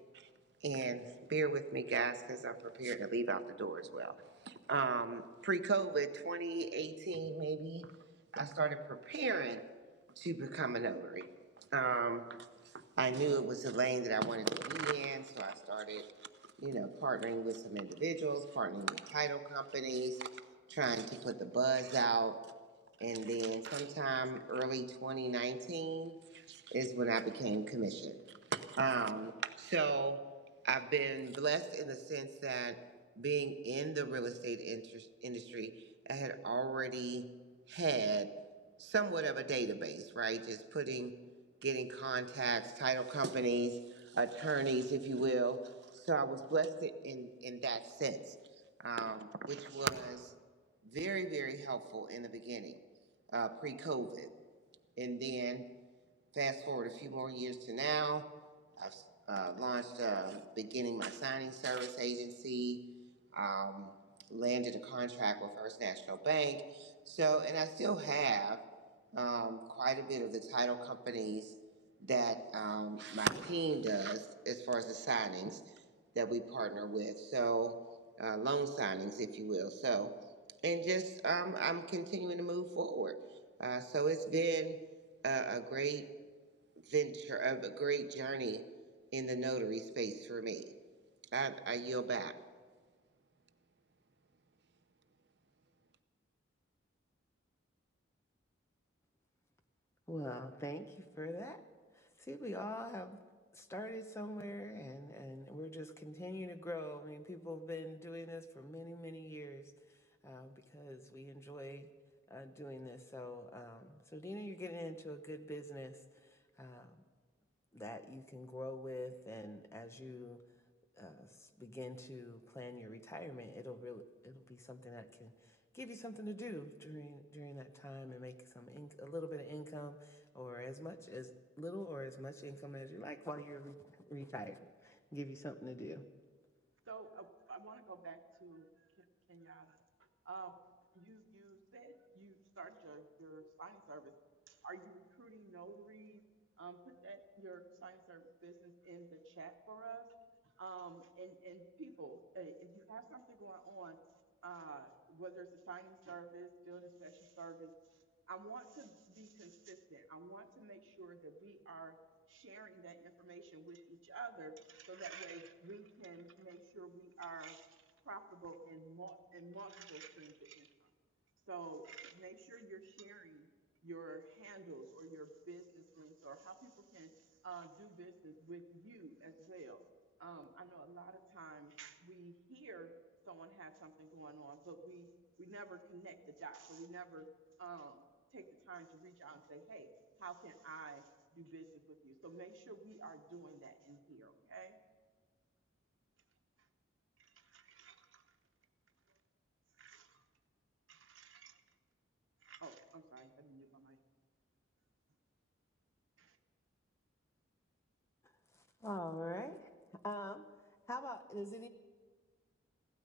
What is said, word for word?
and bear with me, guys, because I'm prepared to leave out the door as well. Um, pre-COVID, twenty eighteen maybe, I started preparing to become a notary. Um, I knew it was the lane that I wanted to be in, so I started, you know, partnering with some individuals, partnering with title companies, trying to put the buzz out. And then sometime early twenty nineteen is when I became commissioned. Um, so I've been blessed in the sense that being in the real estate industry, I had already had somewhat of a database, right? Just putting, getting contacts, title companies, attorneys, if you will. So I was blessed in, in that sense, um, which was very, very helpful in the beginning, uh, pre-COVID. And then fast forward a few more years to now, I've uh, launched, uh, beginning my signing service agency, um, landed a contract with First National Bank. So, and I still have um, quite a bit of the title companies that um, my team does as far as the signings that we partner with. So, uh, loan signings, if you will. So, and just, um, I'm continuing to move forward. Uh, so it's been a, a great venture, a great journey in the notary space for me. I, I yield back. Well, thank you for that. See, we all have started somewhere, and, and we're just continuing to grow. I mean, people have been doing this for many, many years uh, because we enjoy uh, doing this. So, um, so Dina, you're getting into a good business um, that you can grow with, and as you uh, begin to plan your retirement, it'll really it'll be something that can give you something to do during during that time and make some in, a little bit of income, or as much as little or as much income as you like while you're re- retired. Give you something to do. So uh, I want to go back to Kenyatta. Um, you you said you started your, your signing service. Are you recruiting notaries? Um, put that your signing service business in the chat for us. Um, and and people, if you have something going on, Uh, whether it's a signing service, field inspection service, I want to be consistent. I want to make sure that we are sharing that information with each other, so that way we can make sure we are profitable in, mul- in multiple streams of income. So make sure you're sharing your handles or your business links, or how people can uh, do business with you as well. Um, I know a lot of times we hear someone has something going on, but we, we never connect the dots, so we never um, take the time to reach out and say, hey, how can I do business with you? So make sure we are doing that in here, okay? Oh, I'm sorry, I didn't mute my mic. All right. Um, how about, does any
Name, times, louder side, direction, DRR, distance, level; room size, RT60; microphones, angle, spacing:
voice 1, 0.6-4.1 4.5-7.9 8.3-9.6 10.2-11.3 11.7-12.5 13.0-16.1 16.6-20.4 20.7-22.4 23.0-28.1 28.5-30.2 30.6-32.8 33.2-35.7 36.1-37.2 37.7-38.3 38.8-41.1 41.6-45.6 45.9-48.3 48.8-50.3 50.8-52.8 53.3-54.3 55.0-55.6 56.3-58.3 58.8-62.8 63.3-63.9 64.3-68.6 69.1-71.5 72.0-75.6 76.1-77.7 78.2-80.1 80.6-83.2 83.6-84.8 85.2-86.1 86.9-88.6 89.1-90.7 91.3-92.4, right 4 dB, 55° right, 10 dB, 0.8 m, -36 dB
voice 2, 100.1-101.6 101.9-103.2 103.5-111.9 112.3-117.0 117.7-120.4 120.9-131.3 131.6-136.1 208.5-209.7 210.0-210.4 210.9-211.7, left 1 dB, 15° left, 8 dB, 0.7 m, -46 dB
voice 3, 136.9-138.7 139.0-139.8 140.2-140.5 140.9-144.1 144.5-146.2 146.6-150.1 150.6-154.0 154.4-157.7 158.3-161.9 162.3-170.7 171.5-173.5 173.8-177.1 177.4-179.8 180.2-182.9 183.3-185.1 185.4-187.3 187.6-188.0 188.3-189.9 190.2-191.0 191.3-194.8 197.2-198.2 199.8-200.2 200.9-201.6 202.4-204.0 206.2-206.4, right 4 dB, 80° right, 7 dB, 1.0 m, -51 dB
16.5 x 13.0 x 6.7 m, 1.5 s
head